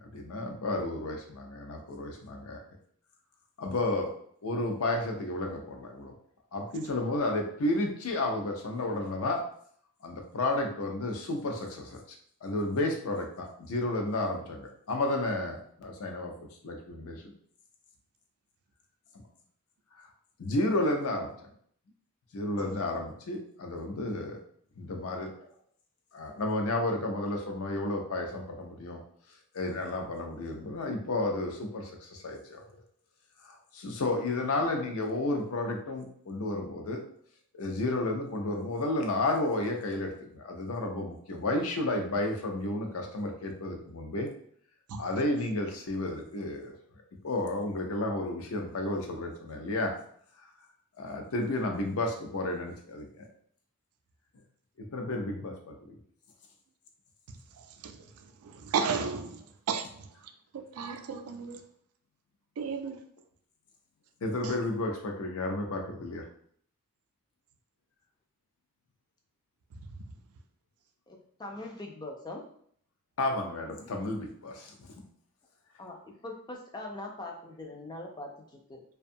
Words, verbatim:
அப்படின்னா இப்போ அறுபது ரூபாய் சொன்னாங்க, நாற்பது ரூபாய் சொன்னாங்க. அப்போ ஒரு பாயசத்துக்கு விளங்க போடலாம் இவ்வளோ அப்படி சொல்லும்போது அதை பிரித்து அவங்க சொன்ன உடனே தான் அந்த ப்ராடக்ட் வந்து சூப்பர் சக்ஸஸ் ஆச்சு. அது ஒரு பேஸ் ப்ராடக்ட் தான், ஜீரோலேருந்து தான் ஆரம்பித்தாங்க. ஆமாம் தானே சைனவா ஃபுட்ஸ் லக்ஷ்மி ஃபவுண்டேஷன்? ஜீரோலேருந்து ஆரம்பித்தாங்க. ஜீரோலேருந்து ஆரம்பித்து அதை வந்து இந்த மாதிரி நம்ம ஞாபகம் இருக்க முதல்ல சொன்னோம் எவ்வளோ பாயசம் பண்ண முடியும், என்னெல்லாம் பண்ண முடியும். இப்போ அது சூப்பர் சக்ஸஸ் ஆகிடுச்சு அவங்க. ஸோ இதனால் நீங்கள் ஒவ்வொரு ப்ராடக்ட்டும் கொண்டு வரும்போது ஜீரோலேருந்து கொண்டு வரும்போது முதல்ல இந்த ஆர்ஓஐயை கையில் எடுத்துக்கங்க. அதுதான் ரொம்ப முக்கியம். Why should I by from யூன்னு கஸ்டமர் கேட்பதற்கு முன்பே அதை நீங்கள் செய்வதற்கு. இப்போது உங்களுக்கெல்லாம் ஒரு விஷயம் தகவல் சொல்கிறேன்னு சொன்னேன் இல்லையா? திருப்பியும் நான் பிக் பாஸ்க்கு போகிறேன்னு நினச்சிக்காதீங்க. எத்தனை பேர் பிக் பாஸ் பார்க்குறீங்க? எத்தனை பேர் பிக் பாஸ் பார்க்குறீங்க? யாருமே பார்க்கறது இல்லையா? Tamil big pass? ஆமாம் மேடம், தமிழ் பிக் பாஸ். இப்போ ஃபர்ஸ்ட் நான் பார்க்குறது ரெண்டு நாள் பார்த்துட்டு இருக்கு.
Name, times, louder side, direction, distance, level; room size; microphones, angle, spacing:
voice 1, 0.0-2.6 3.6-4.1 4.4-6.1 6.5-9.4 10.0-12.0 12.4-16.3 16.6-17.2 20.4-21.3 22.3-24.4 24.8-25.3 26.1-29.0 29.6-32.6 33.4-37.0 37.5-44.3 45.0-46.7 47.2-49.9 50.4-50.5 51.0-53.3 54.8-56.0 64.2-66.2 73.2-74.9, left 2 dB, 75° left, 0.5 m, -32 dB
voice 2, 57.6-60.1 60.5-61.6 62.6-63.0 64.4-64.6, right 6 dB, 80° right, 0.3 m, -34 dB
voice 3, 71.1-72.4 75.8-78.8, left 2 dB, 20° left, 0.3 m, -42 dB
2.6 x 2.2 x 2.6 m
head